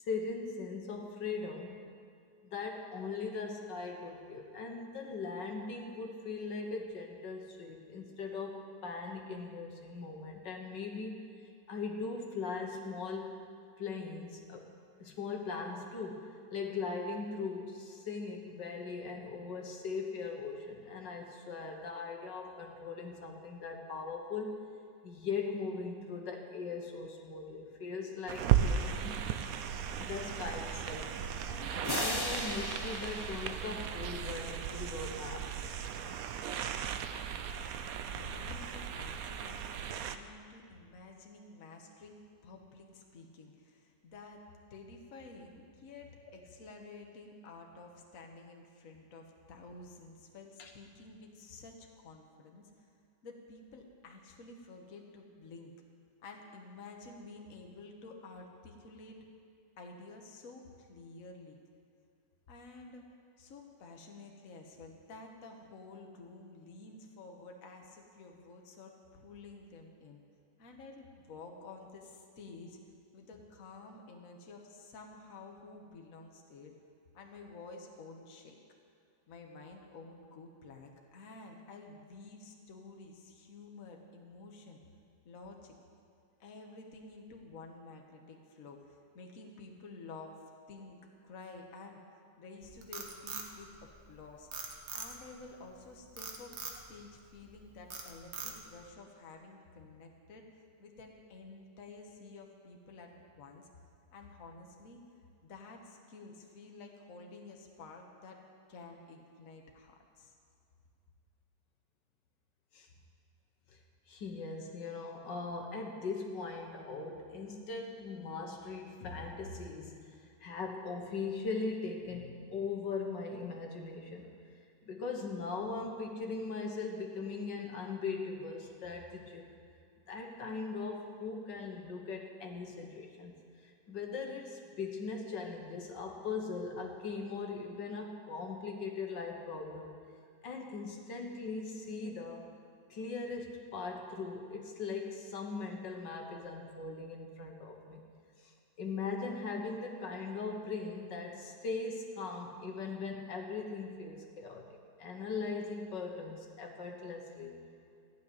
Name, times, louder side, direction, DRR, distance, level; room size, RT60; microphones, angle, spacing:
voice 1, 0.0-1.8 2.5-11.3 11.7-13.4 13.8-14.7 15.0-24.7 25.0-29.2 30.0-31.2 31.5-35.5 50.6-50.7 112.7-112.9 114.1-120.1 120.4-124.3 124.9-129.5 130.1-139.9 140.4-142.5 142.9-148.0 148.4-154.7 155.0-157.6, left 4 dB, 75° left, 2 dB, 1.8 m, -40 dB
sound 1, 28.3-40.2, right 8 dB, 65° right, 0.9 m, -36 dB
sound 2, 31.8-34.5, left 2 dB, 25° left, 0.5 m, -38 dB
voice 2, 38.1-44.4 44.7-52.9 53.2-55.7 56.2-59.2 59.8-61.6 62.5-63.0 63.4-70.2 70.6-72.8 73.1-76.7 77.1-78.6 79.3-84.8 85.2-85.7 86.4-91.0 91.2-92.0 92.4-94.5 94.9-100.4 100.8-103.7 104.1-105.0 105.4-108.4 108.7-110.3, left 3 dB, 50° left, 2 dB, 1.5 m, -51 dB
Frog, 92.6-94.1 94.5-95.4 96.2-96.8 97.3-97.6 97.9-98.8, right 5 dB, 85° right, 2.0 m, -42 dB
15.0 x 6.6 x 9.7 m, 2.3 s
omnidirectional pair, 2.0 m